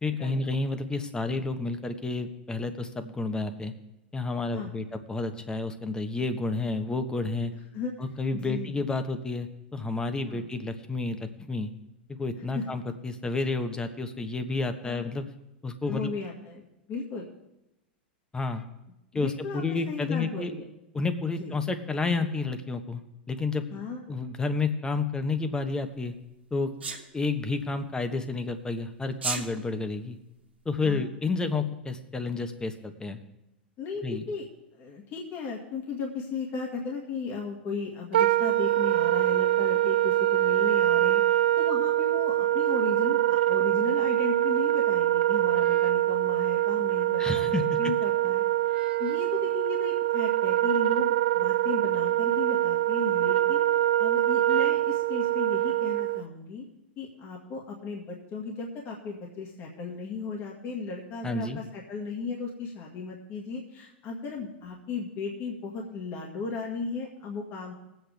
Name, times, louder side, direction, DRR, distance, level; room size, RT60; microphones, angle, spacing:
voice 1, 0.0-3.7 4.1-7.5 8.0-11.7 12.1-15.2 15.6-16.1 18.3-18.6 19.1-20.5 20.9-23.0 23.3-23.8 24.1-26.1 26.5-26.7 27.1-30.2 30.6-33.2 34.0-34.2 47.2-47.9 61.2-61.6, left 3 dB, 15° left, 8 dB, 1.2 m, -30 dB
voice 2, 8.3-8.8 10.3-10.5 12.5-12.6 14.8-15.1 15.9-17.3 19.1-20.6 21.3-21.5 23.7-24.1 30.8-31.0 33.8-34.5 34.7-56.6 57.0-67.7, left 4 dB, 40° left, -1 dB, 1.9 m, -36 dB
Sneeze, 26.8-27.0 29.1-29.4, right 5 dB, 90° right, 1.5 m, -30 dB
Wind instrument woodwind instrument, 38.1-56.2, right 14 dB, 70° right, 0.3 m, -24 dB
21.0 x 8.1 x 3.5 m, 0.90 s
hypercardioid pair, 100°, 6 cm